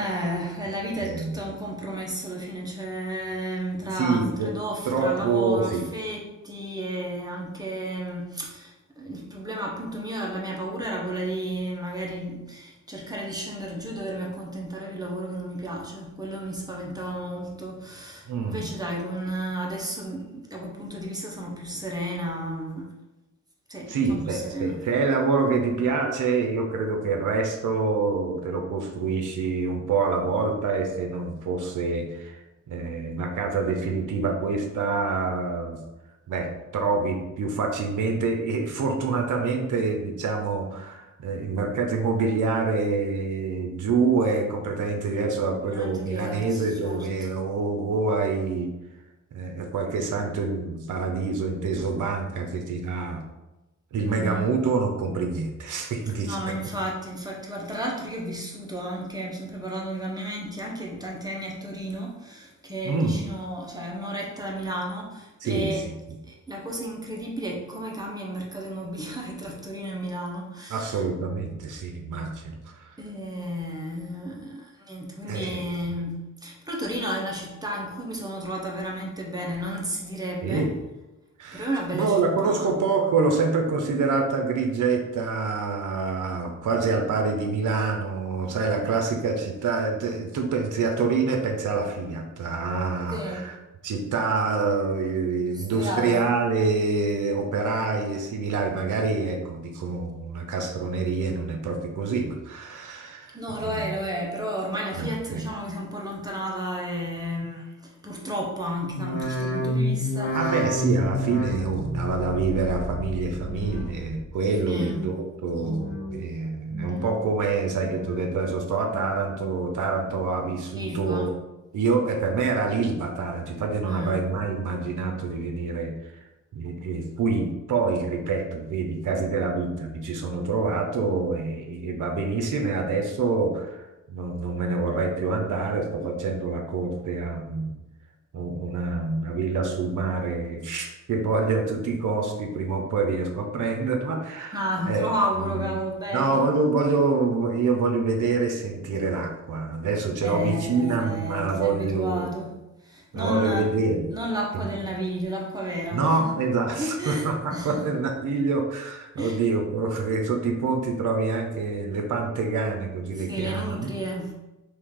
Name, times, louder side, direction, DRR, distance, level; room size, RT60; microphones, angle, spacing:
voice 1, 0.0-22.8 23.7-24.8 45.6-47.1 54.0-54.5 56.2-65.9 66.3-71.0 73.0-80.7 81.5-82.8 93.1-93.5 95.3-96.3 103.3-110.4 114.6-115.0 120.7-121.3 123.8-124.3 136.0-136.1 144.5-146.4 150.2-152.5 152.8-153.7 154.1-156.3 156.8-157.8 159.2-159.4 163.1-164.3, right 1 dB, 15° right, -1 dB, 0.8 m, -32 dB
voice 2, 1.0-1.4 3.9-4.5 4.8-5.8 18.3-18.7 23.9-35.8 36.3-48.7 49.3-53.2 53.9-56.5 62.8-63.2 65.4-65.8 70.7-72.9 75.3-75.6 80.4-80.7 81.4-81.7 81.9-93.6 93.8-103.9 104.9-105.4 110.3-121.3 121.7-126.2 126.5-137.7 138.3-144.6 144.8-145.1 145.4-145.7 146.1-152.3 153.1-154.1 154.5-154.7 155.9-163.9, right 4 dB, 80° right, 3 dB, 0.6 m, -26 dB
sound 1, 108.9-114.2 114.5-115.1 115.6-116.3 116.7-117.4 117.8-118.4 118.9-119.5 120.0-120.1, left 1 dB, 45° left, 1.4 m, -30 dB
3.2 x 2.6 x 3.6 m, 0.99 s
cardioid pair, 80°, 31 cm